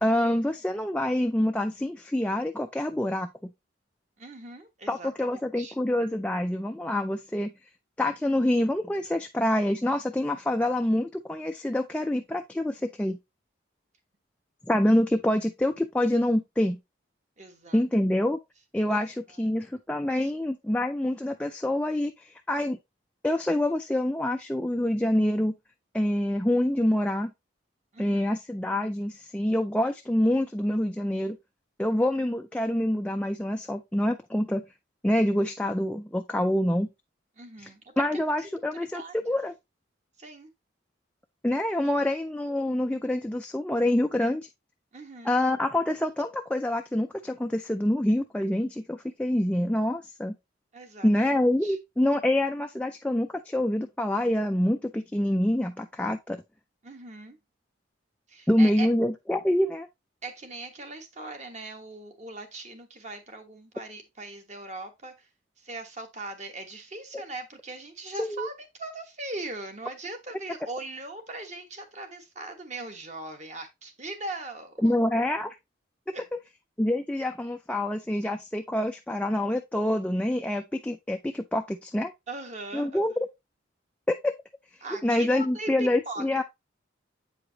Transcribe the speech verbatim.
Hã, você não vai, vamos botar, se enfiar em qualquer buraco Uhum, só porque você tem exatamente. curiosidade. Vamos lá, você tá aqui no Rio, vamos conhecer as praias. Nossa, tem uma favela muito conhecida, eu quero ir. Pra que você quer ir? Sabendo o que pode ter, o que pode não ter, entendeu? Exatamente, Eu acho que isso exatamente. também vai muito da pessoa e ai, eu sou igual a você, eu não acho o Rio de Janeiro, eh, ruim de morar, eh, a Uhum. cidade em si, eu gosto muito do meu Rio de Janeiro. Eu vou me mu quero me mudar, mas não é só não é por conta, né, de gostar do local ou não. Uhum. É Mas porque eu você acho eu me sinto trabalha. segura. Sim. Né, eu morei no no Rio Grande do Sul, morei em Rio Grande. Uhum. Hã, aconteceu tanta coisa lá que nunca tinha acontecido no Rio com a gente, que eu fiquei: "Gen nossa", né, Exatamente. e não e era uma cidade que eu nunca tinha ouvido falar e era muito pequenininha, pacata. Uhum. Do É mesmo é jeito que é aí, né. é que nem aquela história, né, o o latino que vai pra algum pari país da Europa ser assaltado. É difícil, né, porque a gente já Sim. sabe tudo, fio, não adianta vir olhou pra gente atravessado: "Meu jovem, aqui não". Não é? Gente, já como fala, assim, já sei qual é os paranauê todo, nem é pique é pickpocket, né? Aham, Nas aham. Aqui não tem Olimpíadas tinha pickpocket.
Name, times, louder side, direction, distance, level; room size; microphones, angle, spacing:
voice 1, 0.0-3.5 4.9-7.5 8.0-13.2 14.7-16.8 17.7-18.4 18.7-22.8 23.2-25.5 25.9-27.3 28.0-31.4 31.8-34.6 35.0-36.9 38.0-39.5 41.4-44.5 45.3-50.3 51.0-56.4 58.5-59.9 68.2-68.5 74.8-75.6 76.3-76.4 76.8-82.1 82.7-83.1 84.1-84.3 85.0-86.4, left 1 dB, 5° left, 0.3 m, -26 dB
voice 2, 4.2-5.8 17.4-17.8 18.9-19.0 19.3-19.4 20.2-20.3 27.9-28.2 37.3-38.1 38.4-39.4 40.2-40.5 44.9-45.4 50.7-51.1 51.6-51.8 56.8-57.4 58.3-58.9 60.2-65.3 65.6-75.0 76.1-76.2 82.3-82.9 84.8-86.4, right 2 dB, 35° right, 1.2 m, -40 dB
7.9 x 5.0 x 2.8 m
head